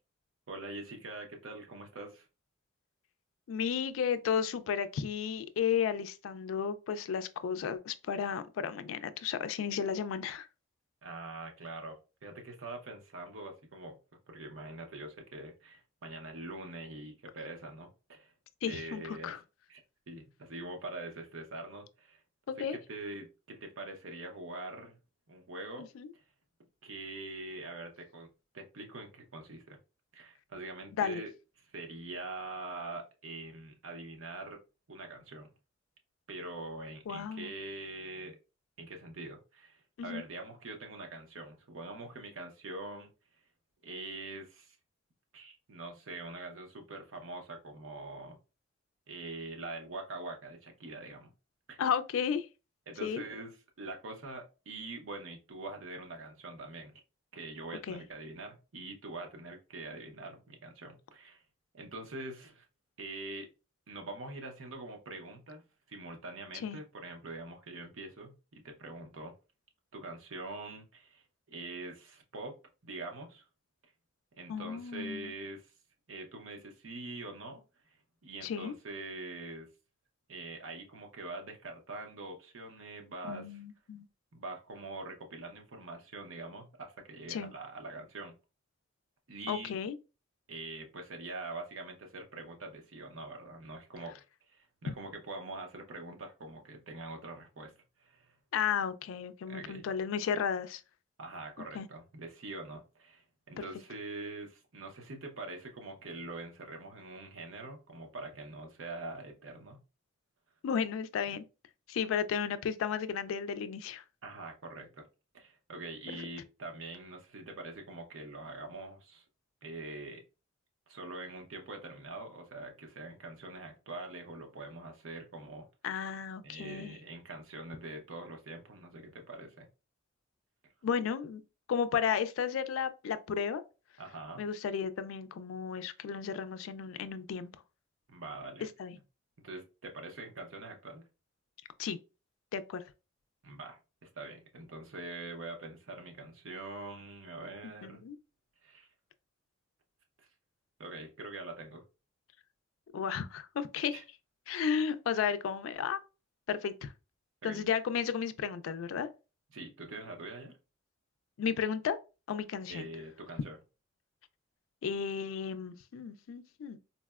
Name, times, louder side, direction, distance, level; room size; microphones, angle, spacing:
voice 1, 0.5-2.3 11.0-14.0 14.3-18.3 18.6-19.3 19.7-19.8 20.1-22.2 22.6-25.0 25.3-25.9 26.1-26.2 26.8-28.3 28.5-29.8 30.1-31.3 31.7-34.6 34.9-35.5 36.3-38.4 38.8-43.1 43.8-44.8 45.3-48.4 49.1-51.3 51.7-51.8 52.9-57.0 57.3-61.4 61.7-62.7 63.0-63.5 63.9-65.6 65.9-69.3 69.9-72.6 72.8-73.4 74.4-75.7 76.1-77.6 78.2-79.7 80.3-83.6 84.3-88.3 89.3-89.7 90.5-94.1 94.5-97.7 98.0-98.4 99.5-99.9 101.2-109.8 111.3-111.4 114.2-115.1 115.3-119.2 119.6-120.2 120.9-125.7 126.4-129.7 134.0-134.5 138.1-138.7 139.4-141.1 143.4-148.1 148.6-148.9 150.2-150.3 150.8-151.8 153.9-154.0 157.4-157.7 159.5-160.5 162.7-163.6, right 2 dB, 80° right, 0.7 m, -44 dB
voice 2, 3.5-10.5 18.6-19.4 22.5-22.8 26.0-26.1 31.0-31.2 37.1-37.5 40.0-40.2 51.8-52.5 53.0-53.2 57.9-58.0 66.6-66.8 74.5-75.3 78.4-78.7 83.2-84.1 87.3-87.5 89.5-90.0 94.9-95.0 98.5-100.8 101.7-101.9 103.6-103.7 110.6-111.4 111.9-114.0 125.8-127.0 130.8-131.4 131.7-133.6 134.4-137.5 138.6-139.0 141.8-142.0 142.5-142.8 147.8-148.2 152.9-154.0 154.5-156.0 156.5-156.9 157.4-159.1 161.4-162.0 162.3-162.9 164.8-166.8, left 7 dB, 80° left, 0.3 m, -33 dB
4.0 x 2.1 x 2.3 m
head